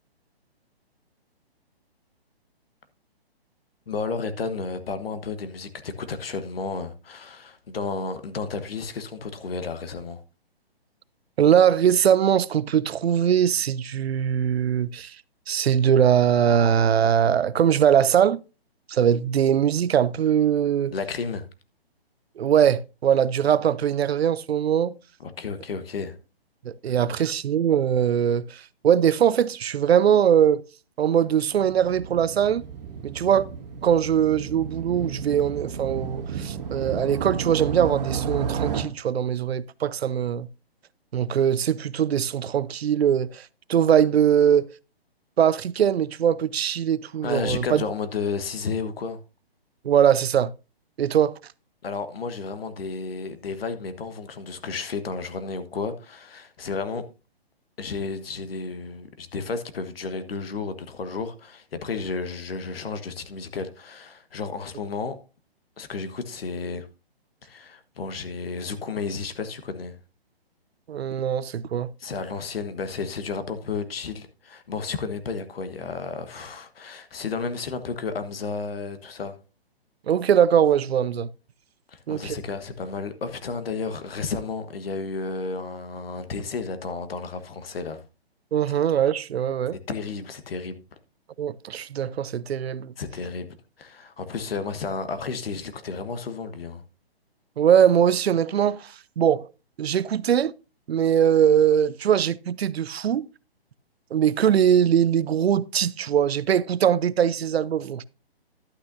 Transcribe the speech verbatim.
Bon alors Ethan, euh, parle-moi un peu des musiques que t'écoutes actuellement euh, dans, dans ta playlist. Qu'est-ce qu'on peut trouver là récemment? Là, récemment, ce qu'on peut trouver, c'est du... C'est de la... Comme je vais à la salle, ça va être des musiques un peu... La crime? Ouais, voilà, du rap un peu énervé en ce moment. Ok, ok, ok. Et après, sinon... euh, Ouais, des fois, en fait, je suis vraiment euh, en mode son énervé pour la salle. Mais tu vois, quand je, je vais au boulot ou je vais en... enfin, au- euh, à l'école, tu vois, j'aime bien avoir des sons tranquilles, tu vois, dans mes oreilles pour pas que ça me... Donc, euh, tu sais, plutôt des sons tranquilles, euh, plutôt vibe, euh, pas africaine, mais tu vois, un peu chill et tout. Ah, Genre, j'ai euh, quatre pas... genre en mode euh, cisé ou quoi? Voilà, c'est ça. Et toi? Alors moi j'ai vraiment des, des vibes mais pas en fonction de ce que je fais dans la journée ou quoi. C'est vraiment... J'ai j'ai des, j'ai des phases qui peuvent durer deux jours, deux, trois jours. Et après je, je, je change de style musical. Genre en ce moment, ce que j'écoute c'est... Bon j'ai Zuku Maizy, je sais pas si tu connais. Non, c'est quoi? C'est à l'ancienne, bah c'est c'est du rap un peu chill. Bon, si tu connais pas, il y a quoi? Il y a... pff, c'est dans le même style un peu que Hamza, euh, tout ça. Ok, d'accord, ouais, je vois Hamza. Hamza Ok. C K, c'est pas mal. Oh putain, d'ailleurs, récemment, il y a eu euh, un, un décès là, dans, dans le rap français là. Mhm, ouais, je suis, ouais, ouais. C'est terrible, c'est terrible. Mm, je suis d'accord, c'est terrible. C'est terrible. En plus, euh, moi, c'est un... Après, je l'ai- je l'écoutais vraiment souvent, lui. Hein. Ouais, moi aussi, honnêtement. Bon, j'écoutais, mais euh, tu vois, j'écoutais de fou, mais que les, les, les gros titres, tu vois. J'ai pas écouté en détail ses albums. Donc.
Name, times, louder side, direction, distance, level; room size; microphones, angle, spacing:
voice 1, 3.9-10.2 20.9-21.5 25.2-26.2 26.9-27.3 47.2-49.2 51.8-57.1 57.8-65.2 65.8-66.9 67.4-70.0 72.0-79.4 81.9-88.0 89.7-90.8 93.0-93.5 93.8-96.8, left 4 dB, 65° left, 1.4 m, -32 dB
voice 2, 11.4-15.1 15.5-18.4 18.9-20.9 22.4-25.0 26.6-30.6 31.0-32.6 33.0-33.5 33.8-40.5 41.1-43.4 43.7-44.7 45.4-47.8 49.8-50.5 51.0-51.4 70.9-71.9 80.1-81.3 82.1-82.4 88.5-89.8 91.4-92.9 97.6-99.4 99.8-100.5 100.9-103.3 104.1-108.1, right 9 dB, 80° right, 0.6 m, -21 dB
Motorcycle, 31.3-38.8, right 6 dB, 40° right, 2.1 m, -32 dB
11.5 x 8.7 x 2.6 m
hypercardioid pair, 165°, 31 cm